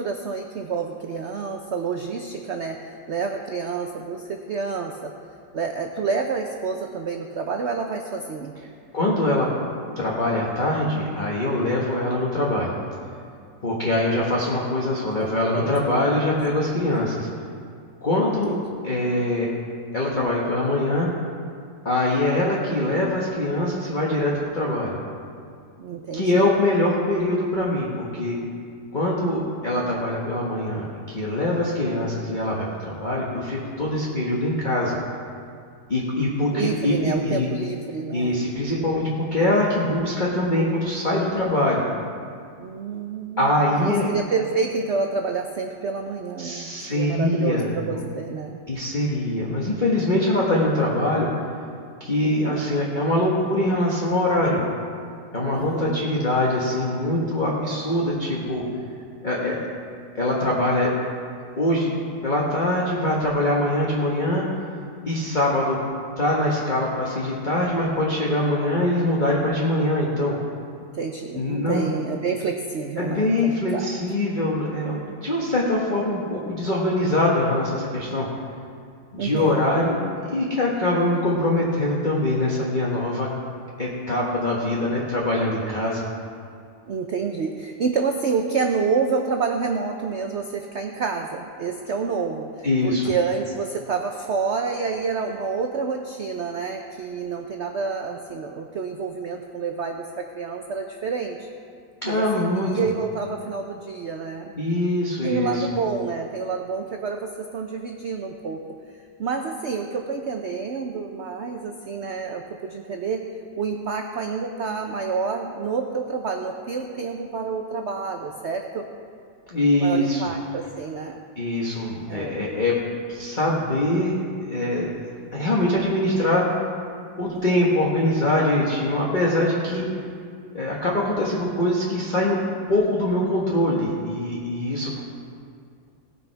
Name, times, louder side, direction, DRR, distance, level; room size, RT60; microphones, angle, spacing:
voice 1, 0.0-5.1 5.5-8.5 15.2-16.2 18.2-18.6 25.8-26.5 36.5-38.4 42.6-48.6 52.2-52.6 55.5-56.0 70.9-73.9 79.2-79.6 86.9-101.5 102.1-104.5 105.2-108.6 109.2-113.2 113.6-118.9 119.8-121.2 122.1-122.4 127.3-127.7, right 5 dB, 85° right, 3 dB, 0.6 m, -28 dB
voice 2, 8.9-9.5 9.9-12.7 13.6-17.3 18.0-18.5 18.8-19.5 19.9-21.1 21.8-25.0 26.1-28.4 28.9-34.9 35.9-37.5 38.1-41.8 43.4-44.1 46.4-48.0 48.7-51.3 52.0-54.6 55.3-58.6 59.2-59.7 60.1-60.9 61.6-64.5 65.0-65.8 66.2-70.3 71.3-71.8 73.0-78.3 79.1-83.3 83.8-86.0 92.6-93.1 102.0-102.9 104.6-105.7 119.5-120.2 121.4-122.7 123.1-124.2 124.5-126.4 127.2-129.9 130.5-132.4 132.7-135.0, left 1 dB, 30° left, -4 dB, 1.2 m, -23 dB
18.0 x 6.3 x 4.5 m, 2.2 s
omnidirectional pair, 2.0 m